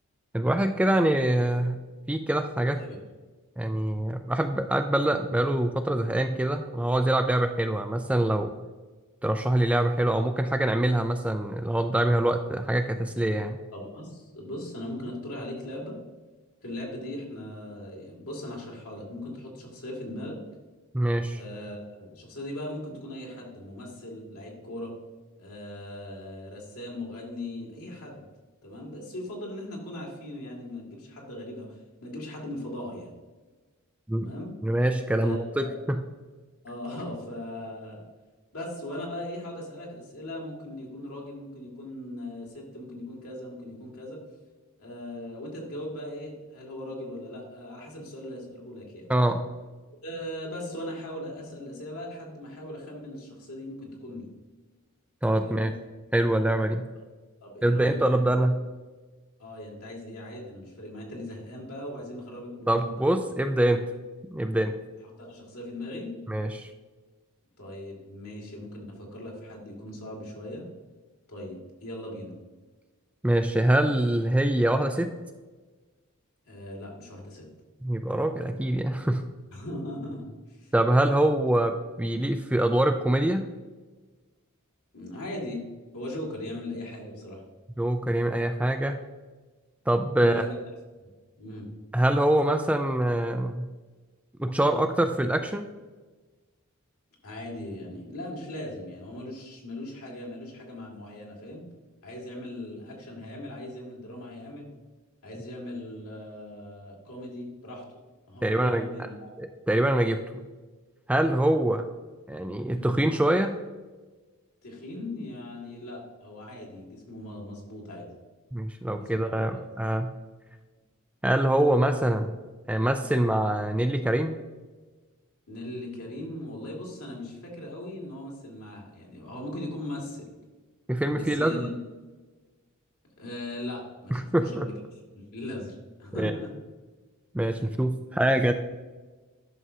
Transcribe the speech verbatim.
الواحد كده يعني في كده حاجات، يعني الواحد قاعد بقى- بقاله فترة زهقان كده، هو عاوز يلعب لعبة حلوة. مثلا لو ترشح لي لعبة حلوة أو ممكن حاجة نعملها مثلا اللي هو تضيع بيها الوقت، حاجة كتسلية يعني. خلاص بص، انا ممكن اقترح عليك لعبة. في اللعبة دي احنا بص انا هشرحها لك. ممكن تحط شخصية في دماغك. ماشي. آه، الشخصية دي بقى ممكن تكون اي حد، ممثل، لعيب كورة، آه، رسام، مغني، اي حد. تمام، بس يفضل ان احنا نكون عارفينه، يعني ما تجيبش حد غريب او ما تجيبش حد من الفضاء يعني. تمام. ماشي، كلام اه. منطقي. آه، ف بس وانا بقى ايه هقعد اسالك اسئله، ممكن يكون راجل، ممكن يكون آه، ست، ممكن يكون كذا، ممكن يكون كذا. آه وانت تجاوب بقى ايه، هل هو راجل ولا لا، آه على حسب السؤال اللي هساله لك يعني. اه. آه بس وانا احاول اسال الاسئله بقى لحد ما احاول اخمن الشخصيه دي ممكن تكون مين. طب حلو. ماشي، حلوة اللعبة دي. طب ايه تبدأ أنت رايك؟ ولا أبدأ أنا؟ اه يعني انت عايز ايه؟ عادي، انا مش فارق معايا، انت اللي زهقان بقى وعايزين نخرج طب نخرج دمنا. بص، ابدأ أنت. ابدأ أنت. احط انا شخصيه في دماغي. ماشي. طيب ماشي، ممكن افكر لك في حد يكون صعب شويه. طيب يلا بينا. ماشي، هل هي واحدة ست؟ آه لا، مش واحده ست. يبقى راجل أكيد يعني. طب هل هو بيليق في أدوار الكوميديا؟ عادي، هو جوكر يعمل اي حاجه بصراحه. جوكر يعمل أي حاجة. طب اي حاجه انت عايز. مم. هل هو مثلا آه، متشار اكتر في الاكشن؟ عادي يعني، لا مش لازم يعني، هو ملوش ملوش حاجه ملوش حاجه مع معينه، فاهم؟ عايز يعمل اكشن هيعمل، عايز يعمل دراما هيعمل، عايز يعمل آه كوميدي براحته. هو تقريبا انا بيعمل. تقريبا انا جبته. هل هو يعني التخين شويه؟ تخين يعني؟ لا، هو عادي، جسمه م- مظبوط عادي. مش لو كده. جسمه كويس. آه. هل هو مثلا آه، مثل مع نيلي كريم؟ نيللي كريم؟ والله بص انا مش فاكر قوي ان هو مثل معاها، يعني هو ممكن يكون ممثل. في فيلم فيه بس الازرق. آه لا، ما شفتوش قبل كده في الفيل الازرق. ماشي. ماشي، نشوف حاجه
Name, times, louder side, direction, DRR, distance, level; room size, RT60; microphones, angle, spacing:
voice 1, 0.3-1.8 2.1-2.8 3.6-8.5 9.2-13.6 20.9-21.4 34.1-34.3 34.6-36.0 49.1-49.4 55.2-55.7 56.1-56.9 57.6-58.6 62.7-63.8 64.3-64.7 66.3-66.7 73.2-75.1 77.8-79.2 80.7-83.5 87.8-89.0 89.9-90.4 91.9-93.7 94.4-95.7 108.4-108.9 109.4-110.2 111.1-111.9 112.3-113.6 118.5-120.1 121.2-122.3 122.7-124.4 130.9-131.6 134.1-134.7 136.1-136.3 137.3-138.5, right 1 dB, 5° right, 7 dB, 0.3 m, -24 dB
voice 2, 13.7-16.0 16.6-20.4 21.3-24.9 25.4-28.2 28.6-31.7 32.0-33.1 34.2-34.5 35.2-35.7 36.6-38.0 38.5-44.2 44.8-49.1 50.0-54.3 55.4-55.8 57.4-58.3 59.4-62.9 65.2-66.1 67.6-70.7 71.3-72.4 76.5-77.5 79.5-80.3 80.6-80.7 84.9-85.7 85.9-87.4 90.1-90.5 91.4-91.7 97.2-101.6 102.0-104.7 105.2-107.8 108.3-109.3 112.7-113.0 114.6-118.1 119.0-119.6 125.5-130.3 131.1-131.7 133.2-134.7 135.1-136.5, left 1 dB, 85° left, -2 dB, 2.3 m, -39 dB
11.0 x 6.2 x 2.8 m, 1.3 s
head